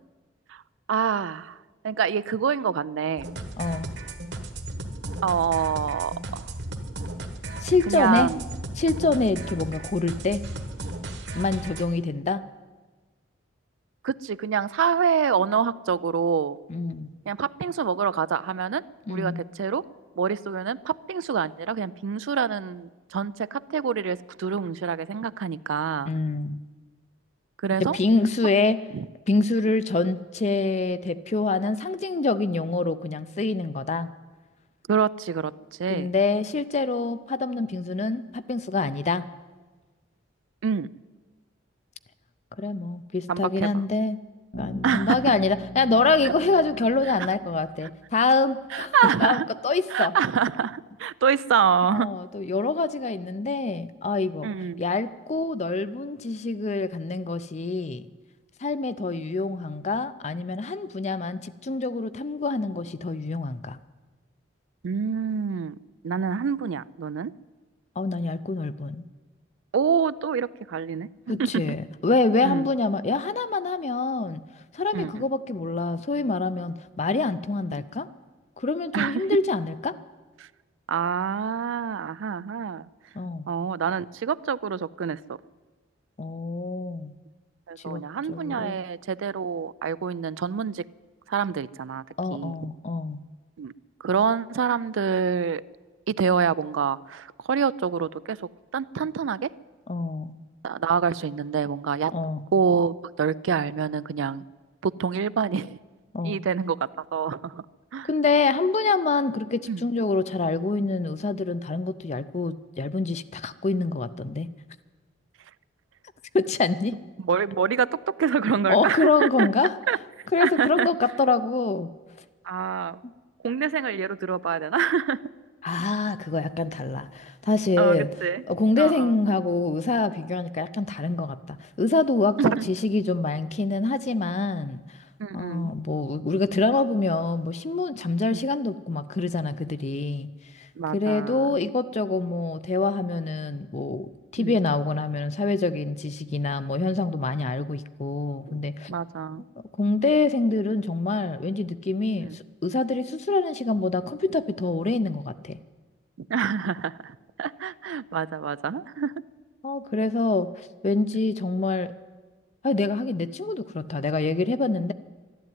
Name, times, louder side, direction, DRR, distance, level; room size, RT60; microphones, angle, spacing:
voice 1, 0.9-1.6 1.8-3.3 5.2-6.5 7.9-8.4 14.0-16.6 17.3-18.8 19.1-19.8 20.2-26.1 27.6-28.0 28.9-29.1 34.9-35.5 35.8-36.1 40.6-40.9 43.3-43.7 44.8-45.2 46.2-46.3 48.7-49.4 49.9-52.1 54.4-54.8 64.8-65.8 66.0-67.3 69.7-71.6 72.4-72.7 74.9-75.2 78.9-79.3 80.4-80.5 80.9-82.9 83.5-85.4 87.7-90.8 91.3-92.0 92.3-92.6 93.6-93.7 94.0-95.6 96.1-98.4 98.7-99.5 100.6-102.1 102.5-104.4 104.8-105.8 106.2-107.6 107.9-108.1 109.7-109.8 117.2-119.5 119.9-120.0 120.4-120.9 122.4-123.0 123.4-125.2 127.8-128.4 128.8-129.1 132.4-132.7 135.2-135.7 138.3-138.4 140.8-141.6 144.4-144.5 148.5-148.6 148.9-149.4 152.2-152.4 156.2-159.1, right 7 dB, 85° right, 19 dB, 0.4 m, -26 dB
sound 1, 3.2-11.8, right 1 dB, 60° right, 1.4 m, -35 dB
voice 2, 3.6-3.9 7.6-8.3 8.8-10.4 11.3-12.4 16.7-17.1 19.1-19.4 26.1-26.6 27.8-28.8 29.3-34.1 35.9-39.3 42.6-44.2 44.6-50.1 51.9-54.5 54.8-58.0 58.6-63.8 68.0-69.0 71.3-74.4 74.7-78.1 78.6-80.0 83.1-83.5 86.2-87.1 87.8-88.0 88.3-88.8 92.2-93.2 99.9-100.3 102.1-102.4 106.1-106.4 108.1-114.5 116.3-117.0 118.7-119.7 120.3-121.9 123.0-123.1 125.6-128.1 128.5-134.8 135.3-148.9 149.8-155.6 159.6-160.5 160.8-161.9 162.6-164.9, left 3 dB, 35° left, 15 dB, 0.5 m, -25 dB
Bass guitar, 44.5-48.2, equal, 75° left, 3.1 m, -40 dB
12.5 x 12.0 x 9.2 m, 1.3 s
head